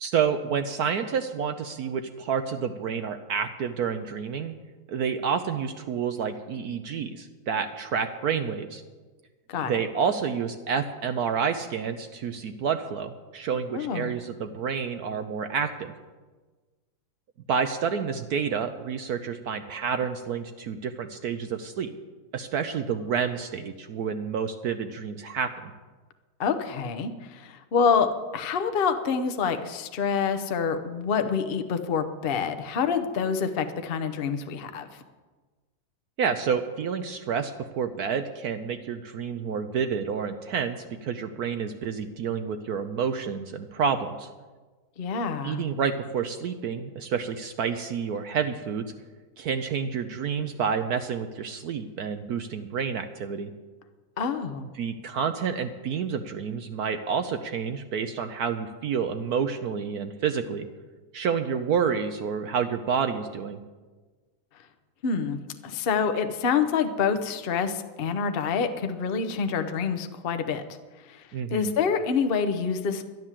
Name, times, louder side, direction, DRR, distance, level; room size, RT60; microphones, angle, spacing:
voice 1, 0.0-4.5 4.9-8.8 9.6-15.9 17.5-21.9 22.3-25.7 36.2-44.3 45.4-48.9 49.4-53.5 54.8-60.7 61.1-63.6 71.3-71.7, right 6 dB, 65° right, 8 dB, 1.0 m, -29 dB
voice 2, 9.5-9.8 13.7-14.2 26.4-34.9 45.0-45.6 54.2-54.7 65.0-70.6 71.1-71.2 71.5-73.0, left 6 dB, 45° left, 8 dB, 0.7 m, -27 dB
11.5 x 11.0 x 7.4 m, 1.3 s
omnidirectional pair, 2.1 m